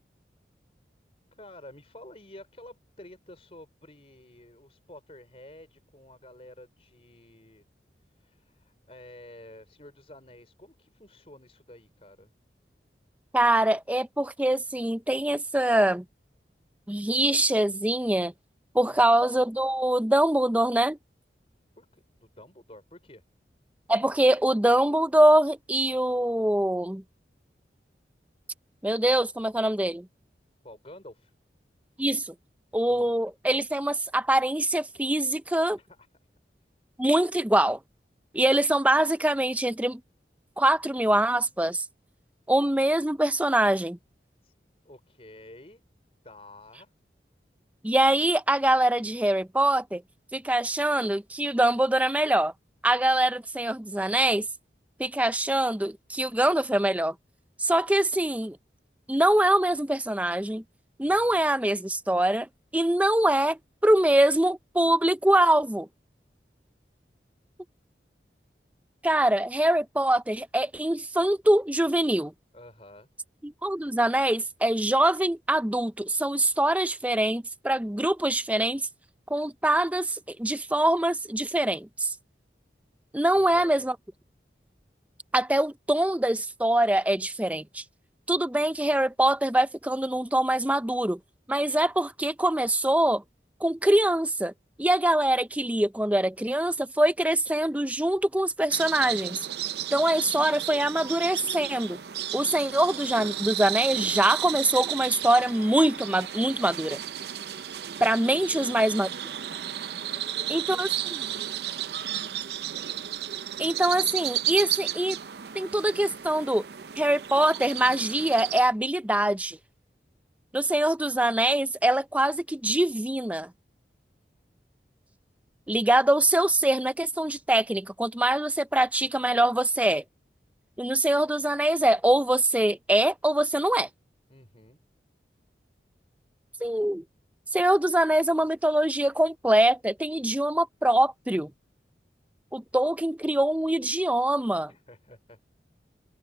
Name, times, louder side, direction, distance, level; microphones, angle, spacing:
voice 1, 1.3-7.6 8.1-12.3 18.8-19.2 21.8-23.2 30.6-31.3 32.9-33.1 35.8-36.1 44.4-44.5 44.9-45.8 46.2-46.9 61.0-61.4 72.5-73.1 83.3-83.7 108.4-108.8 110.1-111.4 134.3-134.8 144.7-145.5, left 1 dB, 35° left, 5.3 m, -50 dB
voice 2, 13.3-16.0 16.9-18.3 18.7-21.0 23.9-27.0 28.8-30.1 32.0-32.3 32.7-35.8 37.0-37.8 38.3-40.0 40.6-41.8 42.5-44.0 47.8-50.0 50.3-52.5 52.8-54.4 55.0-57.1 57.6-58.6 59.1-60.6 61.0-62.5 62.7-65.9 69.0-72.3 73.4-78.9 79.3-82.1 83.1-83.9 85.3-87.8 88.3-91.2 91.5-93.2 93.6-94.5 94.8-99.5 99.9-102.0 102.3-107.0 108.0-109.1 110.5-110.9 113.6-115.2 115.5-116.6 117.0-119.6 120.5-123.5 125.7-130.0 130.8-133.9 136.6-137.0 137.5-141.5 142.5-144.7, right 1 dB, 10° right, 0.6 m, -24 dB
sound 1, 98.7-118.6, right 11 dB, 70° right, 0.6 m, -33 dB
head